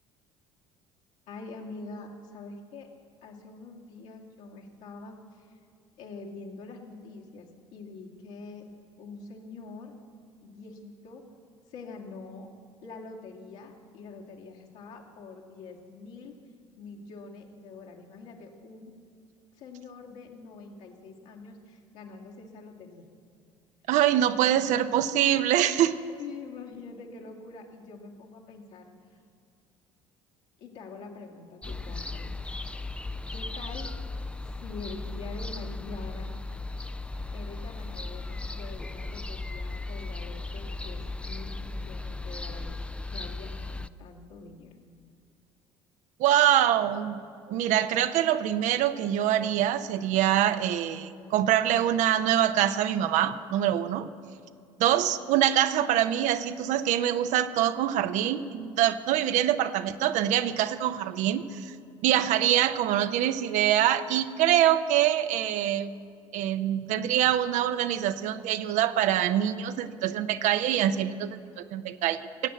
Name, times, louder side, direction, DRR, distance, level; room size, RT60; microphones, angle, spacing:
voice 1, 1.3-2.9 3.2-5.6 6.0-8.7 9.0-9.9 10.4-11.3 11.7-12.5 12.8-16.3 16.8-18.9 19.5-23.0 26.2-29.2 30.6-32.3 33.3-33.9 34.4-36.3 37.3-42.8 43.1-44.7 59.1-59.3, left 4 dB, 60° left, -1 dB, 2.2 m, -45 dB
voice 2, 23.9-26.0 46.2-47.2 47.5-54.1 54.8-61.7 62.0-65.9 66.3-72.5, right 11 dB, 55° right, 10 dB, 0.7 m, -25 dB
sound 1, 31.6-43.9, left 2 dB, 5° left, 0.5 m, -36 dB
19.0 x 8.5 x 7.7 m, 2.2 s
figure-of-eight pair, 55°, 15 cm